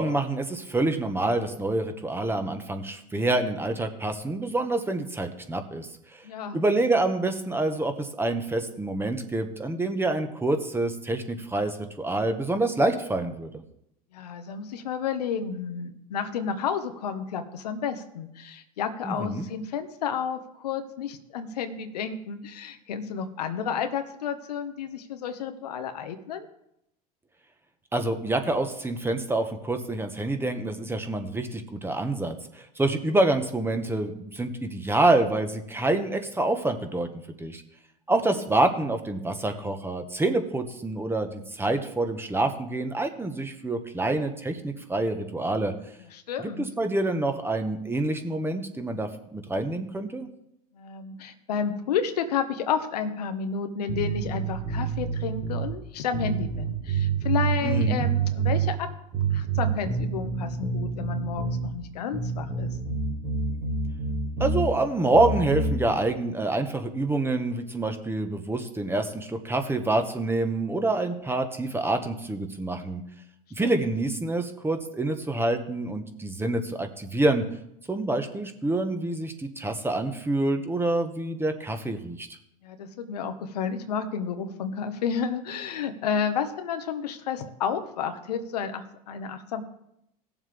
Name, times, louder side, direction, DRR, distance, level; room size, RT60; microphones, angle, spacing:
voice 1, 0.0-6.2 6.5-13.6 19.0-19.5 27.9-37.6 38.1-45.7 46.4-50.3 57.6-58.0 64.4-73.0 73.5-77.4 77.9-82.3, right 2 dB, 10° right, 6 dB, 1.3 m, -27 dB
voice 2, 6.2-6.6 14.1-26.5 46.1-46.7 50.7-58.9 59.3-62.8 73.6-73.8 82.6-89.6, left 7 dB, 90° left, 8 dB, 1.2 m, -31 dB
sound 1, 53.9-55.7 56.1-58.7 59.1-61.7 62.1-64.7 65.1-65.8, right 5 dB, 35° right, 3.2 m, -27 dB
17.5 x 7.2 x 3.5 m, 0.78 s
hypercardioid pair, 100°, 20 cm